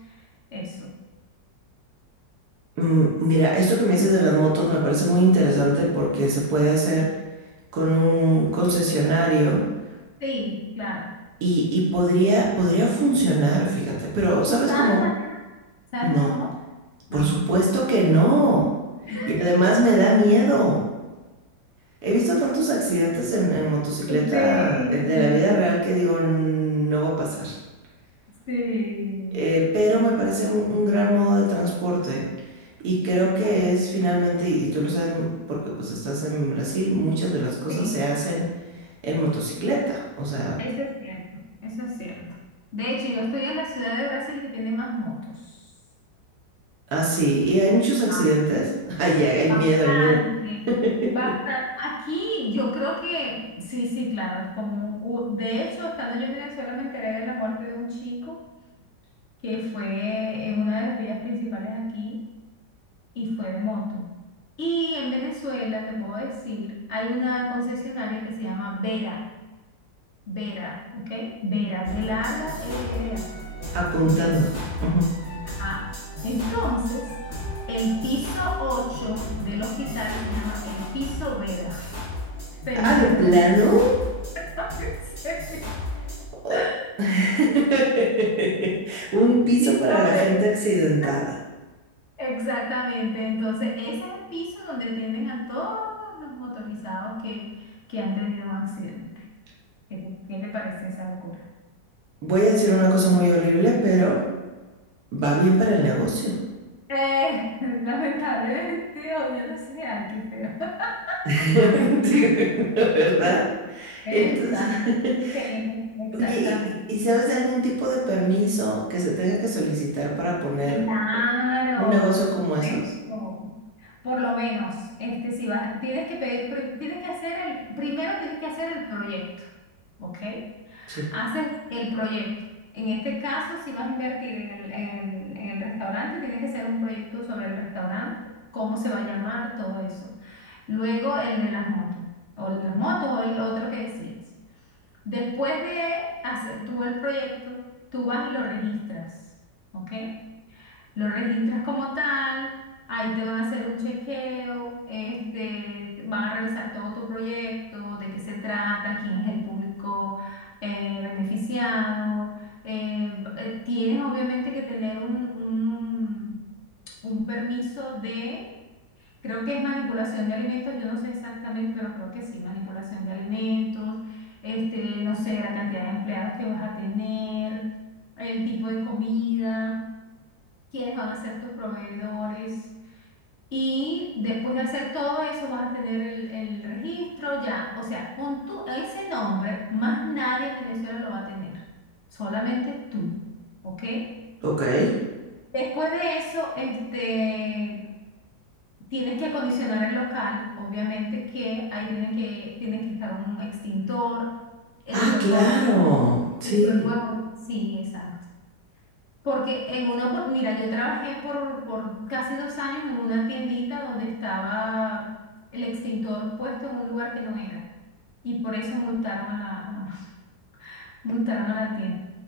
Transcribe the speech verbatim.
Eso. Mm, Mira, esto que me dices de las motos me parece muy interesante porque se puede hacer con un concesionario y, y podría, podría funcionar, fíjate, pero ¿sabes ¿Sabes cómo? manejar? ¿Sabes No, cómo? por supuesto que no. Y además me da miedo. He visto tantos accidentes en, en motocicleta de Sí, de la vida real que digo, no va a pasar. sí. Eh, pero me parece un, un gran modo de transporte y creo que es finalmente, y tú lo sabes porque pues estás en Brasil, muchas de las cosas se Sí, hacen en motocicleta, o sea, eso es cierto, eso es cierto. De hecho, yo estoy en la ciudad de Brasil que tiene más motos. así, y hay muchos Ah, accidentes. Ay, ay, el miedo, el miedo. bastante, bastante. Aquí yo creo que, sí, sí, claro, es como, u- de hecho, estando yo en Venezuela me enteré de la muerte de un chico que fue en una de las vías principales aquí y fue de moto. Y en Venezuela, te puedo decir, hay una concesionaria que se llama Vera, Vera, ¿ok? Vera, de larga, L A. Apuntando. Ujú. Ah, entonces, el piso ocho del hospital se llama el piso Vera. Te lo Ah, de juro. plano. Un piso Piso para la gente Vera. accidentada. Exactamente, entonces ese es el piso donde tienen a todos los motorizados que, que han tenido un accidente. ¿Qué, te qué te parece esa locura? Voy a decir una cosa muy horrible, pero va bien para el negocio. Eh, lamentablemente, o yo no sé, ay, qué feo. ¿Verdad? Entonces, Exacto, sí, oye, ¿y, y exactamente. sabes de algún tipo de permiso que se tenga que solicitar para poner un Claro, negocio como esos? eso. Por lo menos, este, si vas, tienes que pedir, pri- tienes que hacer el, primero tienes que hacer el proyecto, ¿ok? Sí. Haces el proyecto. En este caso, si vas a invertir en el, en, en el restaurante, tienes que hacer un proyecto sobre el restaurante, cómo se va a llamar, todo eso. Luego el de las motos, o el de las motos, o el otro que decides. Después de hacer tú el proyecto, tú vas y lo registras, ¿ok? Lo registras como tal, ahí te van a hacer un chequeo, este, van a revisar todo tu proyecto, de qué se trata, quién es el público eh, beneficiado. Eh, eh, tienes obviamente que tener un, un, un permiso de, creo que es manipulación de alimentos, yo no sé exactamente, pero creo que sí, manipulación de alimentos, este, no sé, la cantidad de empleados que vas a tener, el tipo de comida, quiénes van a ser tus proveedores. Y después de hacer todo eso vas a tener el, el registro ya. O sea, con tu, ese nombre, más nadie en Venezuela lo va a tener. Solamente tú. ¿Ok? Ok. Después de eso, este, tienes que acondicionar el local. Obviamente que ahí tiene que, tiene que estar un extintor. El Ah, fuego, claro. el Sí. fuego, sí, exacto. Porque en una, opor- mira, yo trabajé por, por casi dos años en una tiendita donde estaba el extintor puesto en un lugar que no era. Y por eso multaron a la, multaron a la tienda.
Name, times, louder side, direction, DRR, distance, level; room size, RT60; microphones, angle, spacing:
voice 1, 0.5-0.9 10.2-11.1 14.5-15.3 15.9-16.5 17.1-17.7 19.1-19.5 24.1-25.6 28.5-29.6 33.1-33.6 37.7-38.0 40.6-41.2 41.6-42.4 42.7-45.6 48.1-48.3 49.5-50.7 51.1-58.4 59.4-62.2 63.1-64.1 64.6-69.2 70.3-73.3 74.0-74.3 75.6-75.8 76.2-77.1 77.7-82.0 82.7-83.3 84.4-85.0 85.2-85.6 86.5-86.8 89.6-90.4 91.0-91.1 92.2-99.1 99.9-101.4 106.9-111.7 113.2-113.3 114.0-114.9 115.3-116.7 120.7-122.3 122.6-123.5 123.8-129.5 130.0-130.4 130.7-132.3 132.7-138.1 138.5-142.1 142.4-144.2 145.0-147.6 147.9-149.1 149.7-150.1 150.5-152.5 152.9-166.3 167.0-168.5 169.2-177.7 178.2-179.8 180.7-182.6 183.5-191.6 192.1-193.1 193.6-194.0 195.5-197.8 198.9-204.3 204.9-205.5 206.4-207.2 207.5-208.2 209.2-215.1 215.5-217.7 218.2-220.0 220.6-221.9, left 1 dB, 55° left, -3 dB, 0.7 m, -29 dB
voice 2, 2.8-7.1 7.7-9.6 11.4-15.0 16.0-16.3 17.1-18.7 19.3-20.8 22.0-27.6 29.3-32.2 32.8-38.5 39.1-40.6 46.9-50.2 50.7-51.1 73.7-74.5 74.8-75.1 82.8-84.0 86.4-86.6 87.0-91.2 102.2-104.2 105.1-106.3 111.3-113.4 113.8-115.4 116.3-116.5 116.9-120.8 121.8-122.8 130.9-131.1 194.4-194.9 204.9-206.9, right 1 dB, 65° right, -3 dB, 1.4 m, -21 dB
sound 1, 71.8-86.3, left 1 dB, 15° left, 1.0 m, -34 dB
4.6 x 2.4 x 3.7 m, 1.2 s
omnidirectional pair, 2.0 m